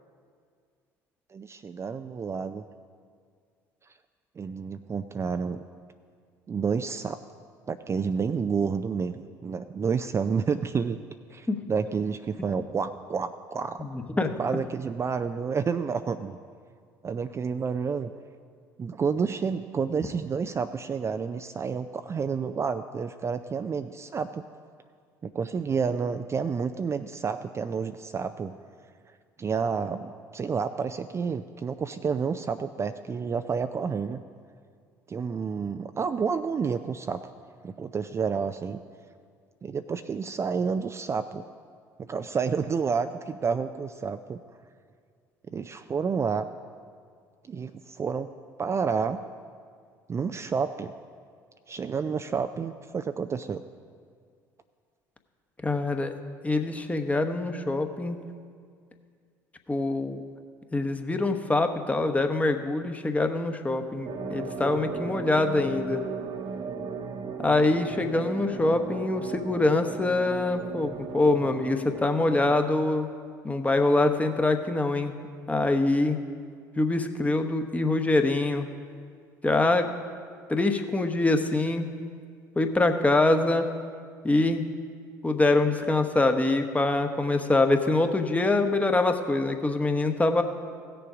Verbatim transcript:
Eles chegaram no lago, eles encontraram dois sapos, aqueles bem gordos mesmo, né? Dois sapos daqueles, daqueles que fazem quá, quá, quá, faz aquele barulho enorme, faz aquele barulho. Quando, che... Quando esses dois sapos chegaram, eles saíram correndo no lago, porque os caras tinham medo de sapo. Não conseguia, não... tinha muito medo de sapo, tinha nojo de sapo, tinha, sei lá, parecia que, que não conseguia ver um sapo perto, que já saía correndo. Tinha um... alguma agonia com o sapo, no contexto geral, assim. E depois que eles saíram do sapo, no caso, saíram do lago que estavam com o sapo, eles foram lá e foram parar num shopping. Chegando no shopping, o que foi que aconteceu? Cara, eles chegaram no shopping, tipo, eles viram um sapo e tal, deram um mergulho e chegaram no shopping. Eles estavam meio que molhados ainda. Aí, chegando no shopping, o segurança, pô, pô, meu amigo, você tá molhado, não vai rolar de você entrar aqui não, hein? Aí, Jubescreudo e Rogerinho, já triste com o dia assim, foi pra casa e puderam descansar ali para começar a ver se no outro dia melhorava as coisas, né? Que os meninos estavam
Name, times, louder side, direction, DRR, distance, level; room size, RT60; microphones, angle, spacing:
voice 1, 1.3-2.6 4.4-5.6 6.5-7.2 7.7-11.0 11.3-13.8 14.4-16.4 17.0-18.1 18.8-24.4 25.2-28.5 29.4-34.2 35.1-37.2 37.6-38.8 39.6-41.4 42.0-44.4 45.5-46.5 47.5-48.3 48.6-49.2 50.1-50.9 51.7-53.6, right 5 dB, 30° right, 8 dB, 0.4 m, -29 dB
voice 2, 13.8-14.4 55.6-56.1 56.4-58.2 59.7-60.2 60.7-66.0 67.4-73.1 73.4-75.1 75.5-76.2 76.8-78.7 79.4-79.9 80.5-81.9 82.6-83.7 84.2-84.6 85.2-90.4, left 2 dB, 15° left, 6 dB, 1.0 m, -24 dB
sound 1, 64.0-72.6, right 5 dB, 45° right, 0.8 m, -36 dB
16.0 x 6.9 x 5.0 m, 2.1 s
hypercardioid pair, 60°, 10 cm